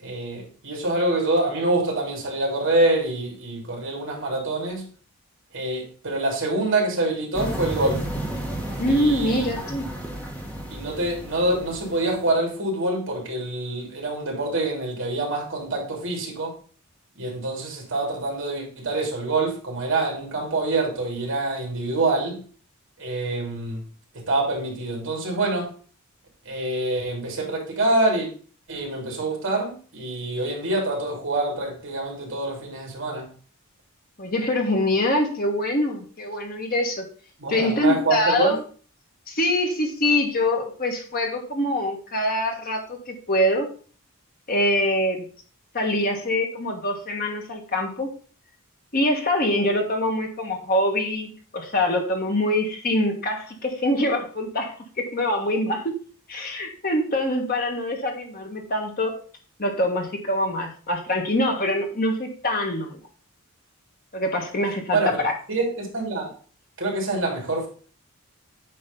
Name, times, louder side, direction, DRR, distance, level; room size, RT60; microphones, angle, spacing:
voice 1, 0.0-4.8 5.5-8.0 8.9-9.4 10.7-16.5 17.2-22.4 23.0-23.8 24.3-25.7 26.4-28.3 28.7-33.3 37.4-38.6 64.9-66.3 66.8-67.7, right 2 dB, 60° right, -1 dB, 2.8 m, -26 dB
sound 1, 7.3-12.3, right 1 dB, 5° left, 1.1 m, -32 dB
voice 2, 8.8-9.9 34.2-37.1 37.5-38.6 39.3-43.7 44.5-45.2 45.7-48.1 48.9-55.8 56.3-59.1 59.6-63.0 64.1-65.3, left 1 dB, 40° left, 2 dB, 1.4 m, -24 dB
8.8 x 3.2 x 5.2 m, 0.41 s
head